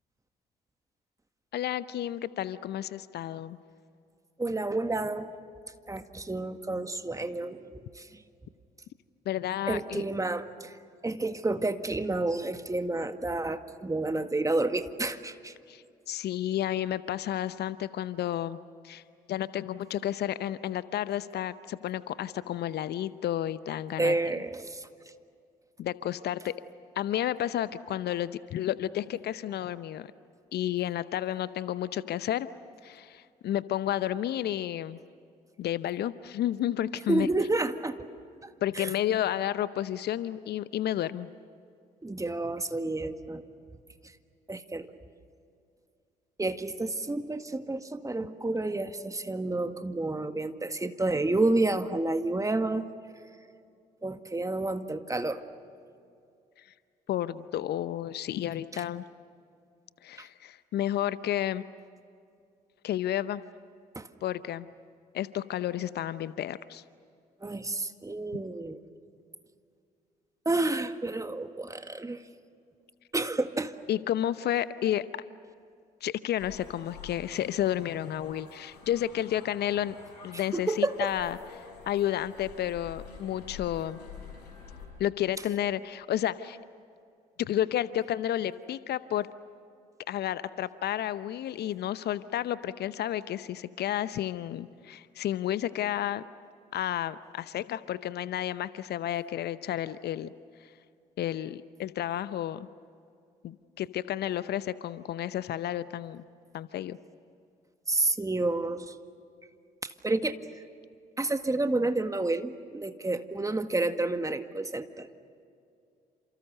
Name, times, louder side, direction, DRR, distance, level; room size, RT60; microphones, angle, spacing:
voice 1, 1.5-3.6 9.3-10.0 15.7-18.6 18.8-19.0 19.3-24.1 25.8-26.6 27.0-30.1 30.5-32.5 32.8-35.0 35.6-37.3 38.6-41.3 57.1-59.0 60.0-61.6 62.8-63.4 64.2-64.7 65.1-66.8 73.9-75.0 76.0-79.9 80.2-84.0 85.0-86.6 87.4-89.3 90.1-96.2 96.7-100.3 101.2-102.7 103.4-106.2 106.5-107.0, left 12 dB, 55° left, 16 dB, 0.8 m, -31 dB
voice 2, 4.4-5.3 5.9-8.1 9.7-10.7 11.0-15.5 24.0-24.9 37.1-38.0 38.8-38.9 42.0-43.4 44.5-44.9 46.4-52.9 54.0-55.4 64.0-64.1 67.4-68.8 70.5-72.2 73.1-73.7 80.5-81.1 107.9-108.9 109.8-110.4 111.2-115.1, right 2 dB, 15° right, 9 dB, 1.8 m, -30 dB
sound 1, 76.4-84.9, left 5 dB, 80° left, 5.7 m, -48 dB
29.5 x 27.5 x 6.7 m, 2.4 s
figure-of-eight pair, 45°, 20 cm